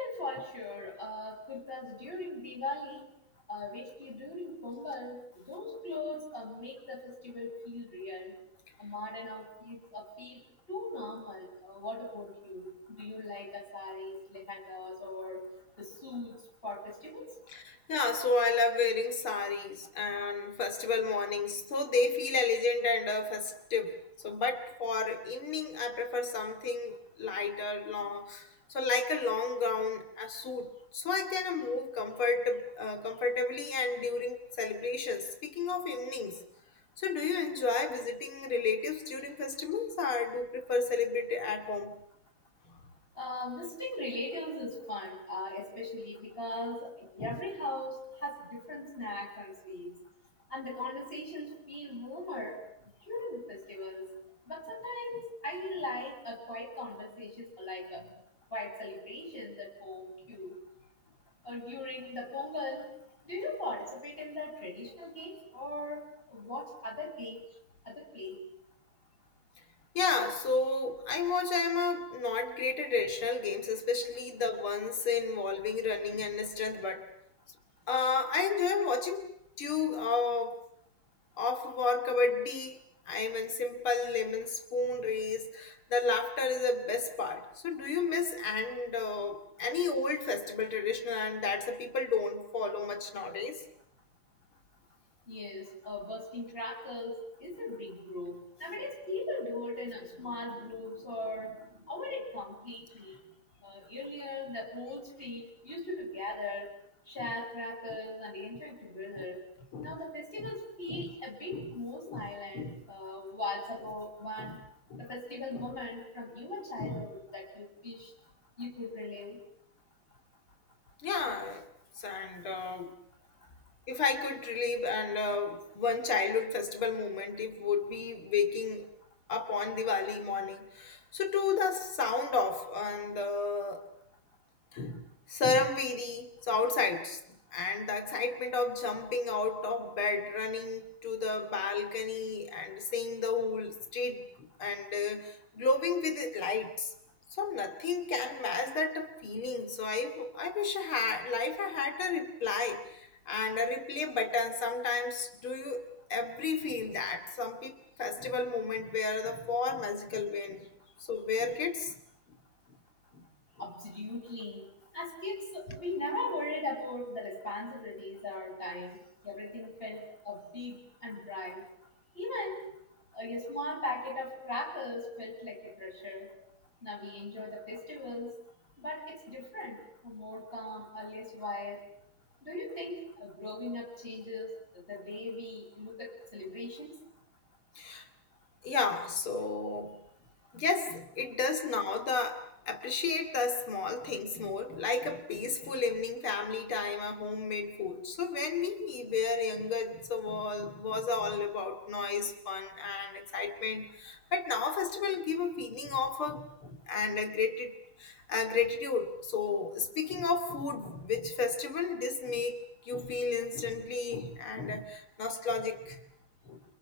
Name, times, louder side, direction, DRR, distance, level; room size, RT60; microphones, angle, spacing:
voice 1, 0.0-3.1 3.5-8.4 8.8-10.4 10.7-15.5 15.8-16.4 16.6-17.3 43.2-50.0 50.5-52.7 53.1-54.1 54.5-58.1 58.5-60.6 61.4-62.9 63.2-67.5 67.9-68.4 95.3-103.2 103.6-106.7 107.1-109.4 109.8-112.6 112.9-114.6 115.0-118.1 118.6-119.4 163.6-171.7 172.1-172.7 173.1-176.3 176.8-178.4 178.8-181.8 182.4-187.0, left 2 dB, 25° left, 0 dB, 7.5 m, -39 dB
voice 2, 17.5-24.0 24.2-36.4 37.0-42.0 47.2-47.4 70.0-77.1 77.9-79.3 79.6-80.6 81.4-82.8 83.1-93.6 107.2-107.3 109.7-110.0 110.4-110.5 110.9-111.1 111.5-111.7 112.1-112.3 112.5-112.8 114.4-114.5 114.9-115.1 115.5-115.7 116.8-117.0 121.0-121.6 122.0-122.9 123.9-128.9 129.3-133.8 134.7-146.9 147.3-155.8 156.1-160.7 161.1-162.0 163.1-163.2 187.8-188.1 188.6-190.0 190.5-207.7 208.0-212.6 212.8-216.0 216.5-216.6, left 4 dB, 75° left, 7 dB, 3.5 m, -32 dB
29.0 x 29.0 x 6.1 m, 0.75 s
omnidirectional pair, 2.4 m